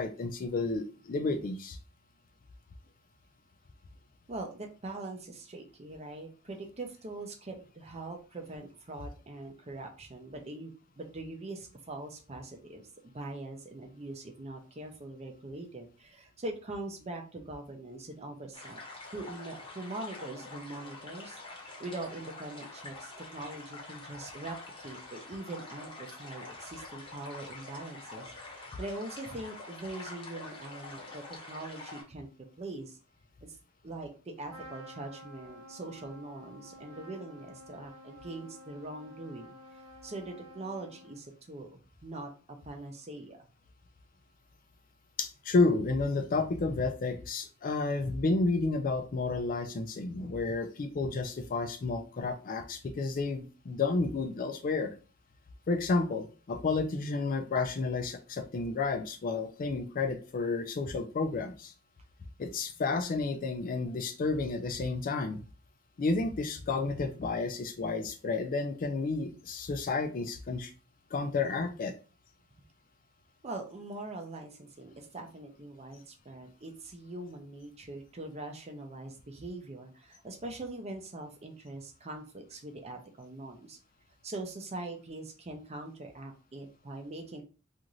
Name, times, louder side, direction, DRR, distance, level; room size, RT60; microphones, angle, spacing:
voice 1, 0.0-1.8 45.2-54.9 55.7-61.7 62.4-65.4 66.0-70.7 71.1-71.9, left 3 dB, 40° left, 7 dB, 0.4 m, -31 dB
voice 2, 4.3-24.6 24.8-32.3 32.6-33.0 33.4-33.6 33.8-39.5 40.0-42.3 42.6-43.4 73.4-83.8 84.2-87.4, right 2 dB, 30° right, 3 dB, 0.5 m, -42 dB
sound 1, 18.5-32.0, left 3 dB, 25° left, 0.8 m, -46 dB
Trumpet, 34.5-41.4, left 1 dB, 65° right, 0.7 m, -51 dB
2.5 x 2.5 x 3.0 m, 0.34 s
head